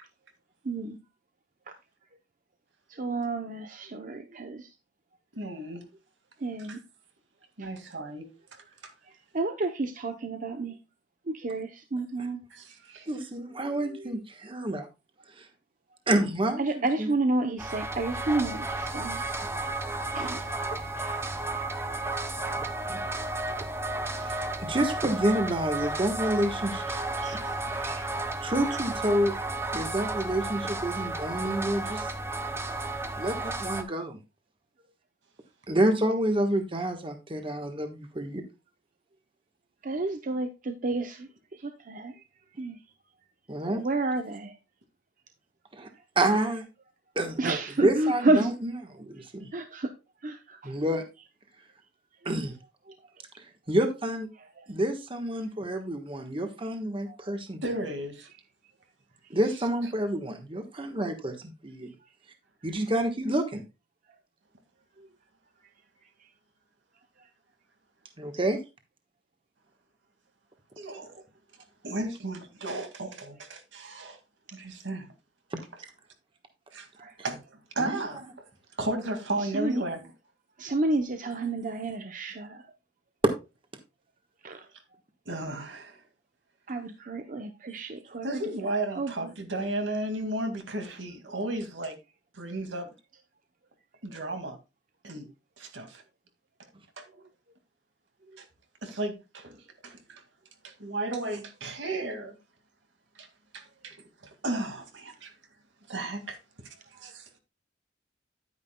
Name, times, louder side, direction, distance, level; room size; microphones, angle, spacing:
voice 1, 0.6-1.0 1.7-1.8 2.9-4.7 6.4-6.8 7.6-7.7 9.0-10.8 11.3-12.4 13.6-14.2 16.6-19.2 20.1-20.5 20.9-21.2 39.8-42.2 42.6-42.8 43.7-44.6 47.4-48.5 49.5-49.9 50.2-50.7 54.6-54.7 57.1-57.2 65.0-65.1 67.2-67.3 77.0-77.1 79.4-79.8 80.6-82.6 84.4-84.7 86.7-88.4 88.9-89.3 106.9-107.1, right 2 dB, 45° right, 0.7 m, -31 dB
voice 2, 5.3-5.9 6.7-6.8 7.6-8.3 12.5-13.1 27.2-28.1 28.7-28.8 57.6-58.3 70.8-71.2 71.8-74.2 74.5-75.1 76.7-76.9 77.2-77.4 77.8-78.3 78.8-80.0 81.6-81.7 85.3-86.0 88.2-92.0 92.3-92.9 94.0-94.6 95.0-95.3 95.6-96.0 97.0-97.1 98.4-98.5 98.8-100.2 100.6-102.4 103.2-103.3 103.5-104.0 104.2-105.3 105.9-106.4 107.0-107.3, right 2 dB, 90° right, 2.2 m, -34 dB
voice 3, 13.1-14.9 15.4-15.5 16.1-17.1 22.6-23.0 24.2-27.0 28.4-29.4 29.7-32.1 33.2-34.2 35.7-38.4 43.5-43.8 45.7-45.9 46.1-46.6 47.1-47.4 47.8-49.5 50.6-51.0 52.2-52.5 53.7-54.3 54.7-57.6 59.3-61.9 62.6-63.6 68.2-68.6 75.5-75.6 77.8-78.0 83.2-83.3, right 1 dB, 30° right, 1.3 m, -28 dB
sound 1, 17.6-33.8, right 2 dB, 15° right, 0.8 m, -33 dB
10.5 x 9.5 x 2.3 m
head